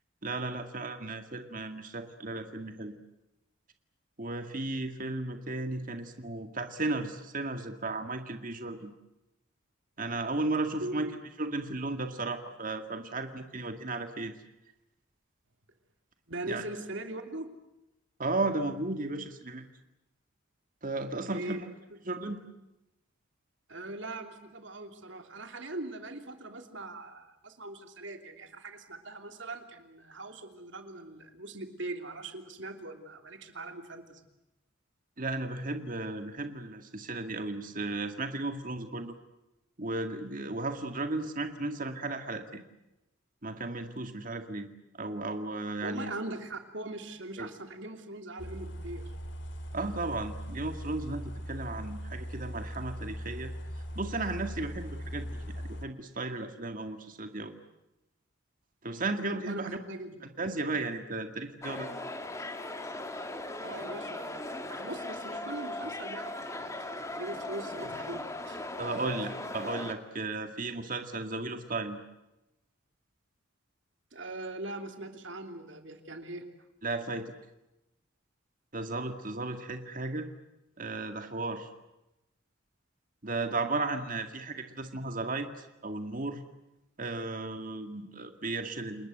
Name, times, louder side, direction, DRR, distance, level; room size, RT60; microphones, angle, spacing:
voice 1, 0.2-2.9 4.2-8.9 10.0-11.1 11.4-14.4 16.5-16.6 18.2-19.6 20.8-21.7 22.1-22.4 35.2-39.1 39.8-42.6 43.4-44.7 45.0-46.1 47.4-47.5 49.7-53.5 53.9-57.5 58.8-59.8 60.2-61.9 68.8-72.0 76.8-77.3 78.7-80.3 80.8-81.7 83.2-86.4 87.0-89.1, right 2 dB, 40° right, 6 dB, 2.1 m, -35 dB
voice 2, 10.8-11.2 16.3-17.5 21.3-21.6 23.7-34.3 45.8-49.0 59.4-60.2 63.6-68.6 74.1-76.5, right 2 dB, 65° right, 6 dB, 3.0 m, -41 dB
sound 1, 48.4-55.8, equal, 60° left, 2.6 m, -40 dB
sound 2, 61.6-69.9, left 2 dB, 15° left, 2.2 m, -38 dB
29.5 x 20.5 x 8.0 m, 0.94 s
head